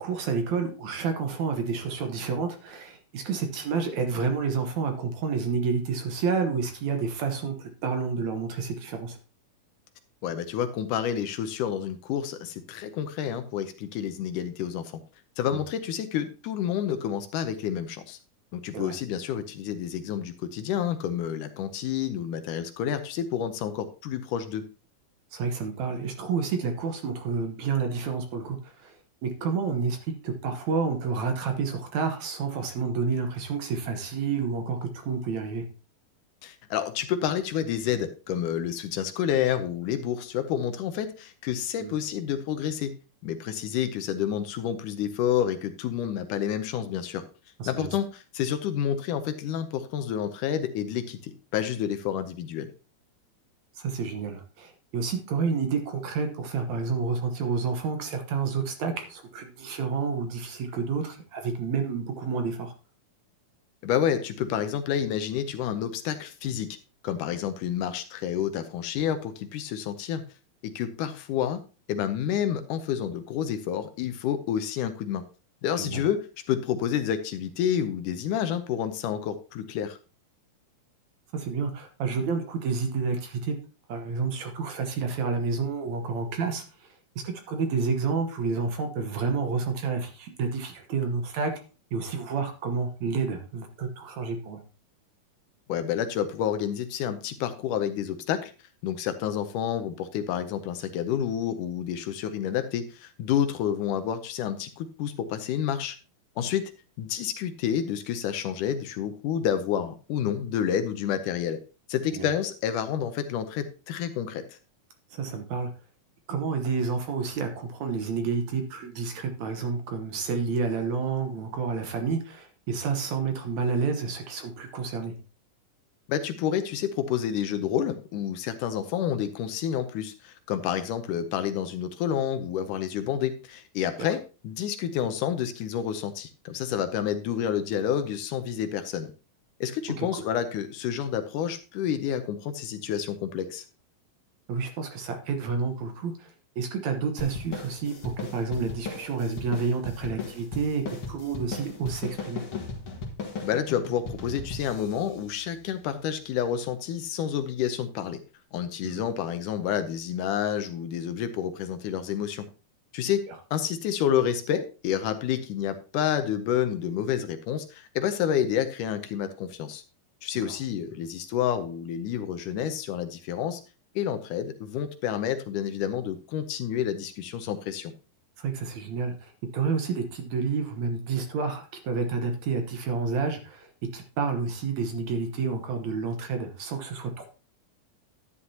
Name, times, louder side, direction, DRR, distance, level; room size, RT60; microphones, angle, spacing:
voice 1, 0.0-9.2 15.5-15.6 18.7-18.9 25.3-29.0 29.2-35.6 41.8-42.0 47.6-47.9 53.8-62.7 75.8-76.0 81.3-83.6 83.9-86.9 87.2-91.5 91.9-94.6 106.4-106.5 112.1-112.3 115.1-115.7 116.3-125.1 134.0-134.1 140.1-140.2 144.5-152.4 158.8-159.0 163.3-163.4 170.4-170.5 178.4-187.3, right 5 dB, 65° right, 5 dB, 2.2 m, -29 dB
voice 2, 10.2-14.9 15.4-18.2 18.5-24.7 36.4-42.9 43.2-47.2 47.7-52.7 63.8-66.8 67.0-70.2 70.6-71.6 71.9-75.3 75.6-80.0 95.7-98.5 98.8-106.0 106.4-106.7 107.0-111.6 111.9-114.6 126.1-139.1 139.6-143.6 153.4-158.2 158.5-162.5 162.9-169.8 170.2-173.6 174.0-177.9, left 9 dB, 75° left, 10 dB, 2.2 m, -29 dB
sound 1, 147.2-156.0, left 4 dB, 45° left, 2.1 m, -37 dB
11.0 x 10.0 x 2.8 m, 0.34 s
omnidirectional pair, 3.9 m